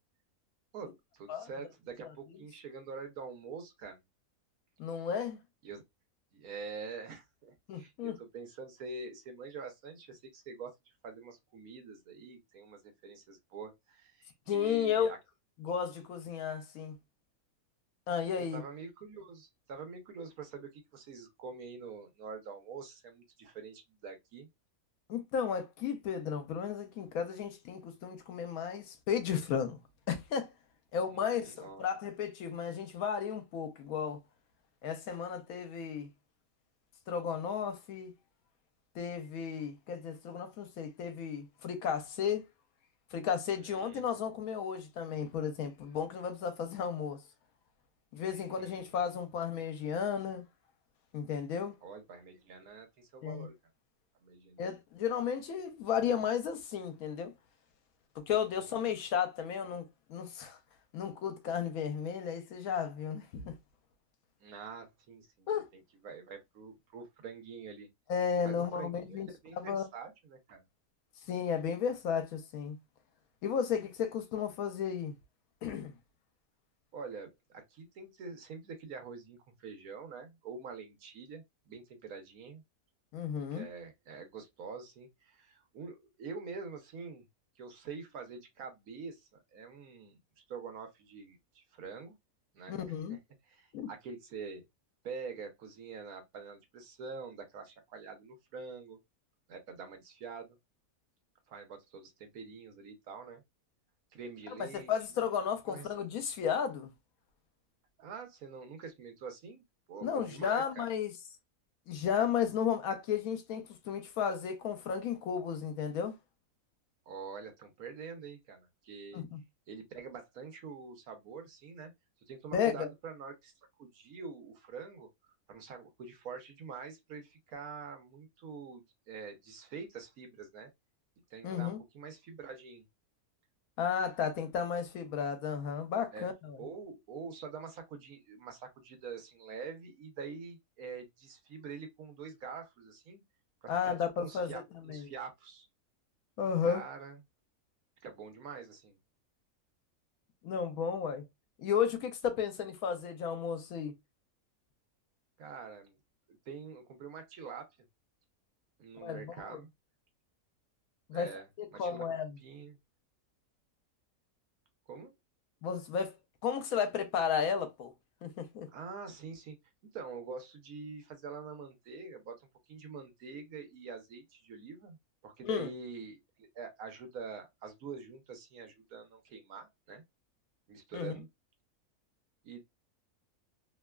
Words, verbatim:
Pô, tudo certo. Daqui a pouquinho, chegando o horário do almoço, cara. Não é? E eu, é... eu tô pensando, você, você manja bastante, eu sei que você gosta de fazer umas comidas aí, tem umas referências boas. Sim, E eu a- gosto de cozinhar, sim. Ah, e eu tava aí? meio curioso, tava meio curioso para saber o que que vocês comem aí no, na hora do almoço, se é muito diferente do daqui. Então, aqui, Pedrão, pelo menos aqui em casa, a gente tem costume de comer mais peito de frango. É o mais o Não. prato repetitivo, mas a gente varia um pouco, igual essa semana teve estrogonofe, teve, quer dizer, estrogonofe não sei, teve fricassê. Fricassê de ontem Hum, nós vamos comer hoje também, por exemplo. Bom que não vai precisar fazer almoço. De vez em quando a gente hum. faz um parmegiana, entendeu? Olha, parmegiana tem seu valor, cara. Parmegiana. É, geralmente varia mais assim, entendeu? Porque eu, eu sou meio chato também, eu não, não, sou- não curto carne vermelha, aí você já viu, né? Ah, sim, sim. Você tem que vai, vai pro, pro franguinho ali. É, Mas o normalmente a franguinho ele é gente bem acaba. versátil, né, cara? Sim, é bem versátil, assim. E você, o que que você costuma fazer aí? Olha, aqui tem que ser sempre aquele arrozinho com feijão, né? Ou uma lentilha bem temperadinha, que Uhum. é, é gostosa, assim. Um- eu mesmo, assim, que eu sei fazer de cabeça é um estrogonofe de, de frango, né? Uhum. Aquele que você pega, cozinha na panela de pressão, dá aquela chacoalhada no frango, né? Pra dar uma desfiada. Faz, bota todos os temperinhos ali e tal, né? Creme de Ah, mas você faz leite. estrogonofe com Mas, frango desfiado? ah, você não, nunca experimentou assim? Pô, bom Não, demais, já, cara. mas. Já, mas normal, aqui a gente tem costume de fazer com frango em cubos, entendeu? Olha, estão perdendo aí, cara. Porque ele pega bastante o sabor, sim, né? Você tem que tomar Pega? cuidado para na hora que sacudir o, o frango, para não sacudir forte demais, para ele ficar muito é, desfeito as fibras, né? E tem que estar um Uhum. pouquinho mais fibradinho. Ah, tá, tem que estar mais fibrado. Aham, É, bacana. ou, ou só dá uma sacudida, uma sacudida assim leve e daí é, desfibra ele com dois garfos, assim, para Ah, ficar dá tipo pra uns, fazer fia, uns também. fiapos. Aham. Cara, fica bom demais, assim. Não, bom, uai. E hoje o que que você tá pensando em fazer de almoço aí? Cara, tem, eu comprei uma tilápia no Ué, bom, ué. mercado. Vai É, fazer uma como é? tilapinha. Como? Você vai... Como que você vai preparar ela, pô? Ah, sim, sim. Então, eu gosto de fazer ela na manteiga, bota um pouquinho de manteiga e azeite de oliva, porque Hum, daí é, ajuda, as duas juntas assim, ajuda a não queimar, né? Misturando. uhum. E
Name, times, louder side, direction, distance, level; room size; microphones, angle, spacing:
voice 1, 0.7-4.0 5.6-5.8 6.3-10.7 11.0-15.2 18.5-24.5 31.1-31.9 43.6-44.1 48.3-48.9 51.8-53.5 54.2-54.8 58.7-58.9 64.4-67.9 68.4-70.6 76.9-82.6 83.5-87.2 87.6-90.2 90.5-92.1 92.5-92.8 93.1-93.2 93.5-94.7 95.0-99.0 99.5-100.6 101.5-103.4 104.1-104.9 105.7-105.9 108.0-109.6 109.9-110.9 117.1-119.2 119.7-121.9 122.3-123.5 123.8-125.1 125.5-130.7 131.3-132.8 136.1-136.3 136.6-143.2 143.6-144.6 144.9-145.7 146.7-147.2 148.0-149.0 155.4-156.0 156.5-157.7 158.8-159.7 161.1-161.5 161.7-162.1 162.4-162.8 164.9-165.1 168.7-169.6 169.9-172.4 172.7-175.0 175.2-180.0 180.7-181.3 182.4-182.6, right 5 dB, 80° right, 1.2 m, -46 dB
voice 2, 4.8-5.4 7.7-8.2 14.5-15.1 15.6-17.0 18.1-18.6 25.1-29.8 30.1-30.5 30.9-34.2 34.8-36.1 37.1-38.1 38.9-42.4 43.1-47.2 48.1-50.5 51.1-51.8 53.2-53.5 54.6-57.3 58.3-60.6 60.9-63.5 65.5-65.7 68.1-69.8 71.3-72.8 73.4-75.2 75.6-75.9 83.1-83.6 92.7-93.2 93.7-93.9 104.6-106.9 110.0-111.1 111.9-116.2 119.1-119.4 122.5-122.9 131.4-131.8 133.8-136.6 143.7-144.5 144.8-145.1 146.4-146.8 150.4-151.2 151.6-153.9 159.0-159.6 161.1-162.4 165.6-166.2 166.4-167.9 168.2-168.7 175.4-175.7 180.9-181.2, left 7 dB, 80° left, 1.0 m, -34 dB
2.9 x 2.2 x 2.3 m
omnidirectional pair, 1.5 m